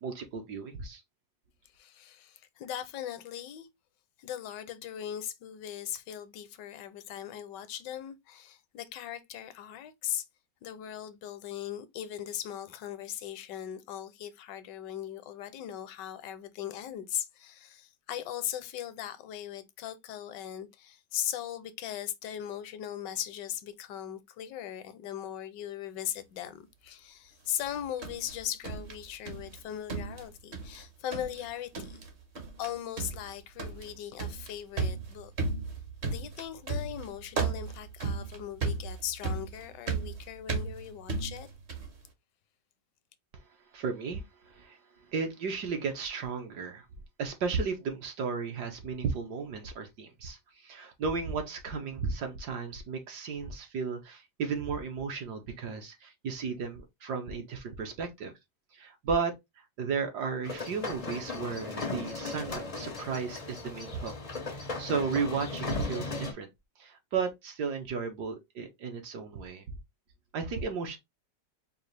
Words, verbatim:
multiple viewings? Definitely. The Lord of the Rings movies feel deeper every time I watch them. The character arcs, the world building, even the small conversation all hit harder when you already know how everything ends. I also feel that way with Coco and Soul because the emotional messages become clearer the more you revisit them. Some movies just grow richer with familiarity, familiarity, almost like rereading a favorite book. Do you think the emotional impact of a movie gets stronger or weaker when you rewatch it? For me, it usually gets stronger, especially if the story has meaningful moments or themes. Knowing what's coming sometimes makes scenes feel even more emotional because you see them from a different perspective. But there are a few movies where the sur- surprise is the main hook, so rewatching feels different, but still enjoyable i- in its own way. I think emotion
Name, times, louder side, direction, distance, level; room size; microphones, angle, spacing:
voice 1, 0.0-1.0 43.7-46.9 47.2-58.3 58.7-59.3 59.8-64.1 64.5-66.5 66.8-69.6 70.3-71.0, right 5 dB, 70° right, 1.4 m, -34 dB
voice 2, 1.7-3.7 4.2-10.2 10.6-32.1 32.6-35.3 36.0-41.5, left 11 dB, 80° left, 1.2 m, -39 dB
jumps on floor, 27.6-29.6 29.9-30.8 31.1-31.5 31.7-32.1 32.4-32.7 33.0-42.0, right 4 dB, 45° right, 1.0 m, -35 dB
sound 1, 60.4-66.3, left 3 dB, 60° left, 0.3 m, -37 dB
4.9 x 2.3 x 3.2 m
omnidirectional pair, 2.0 m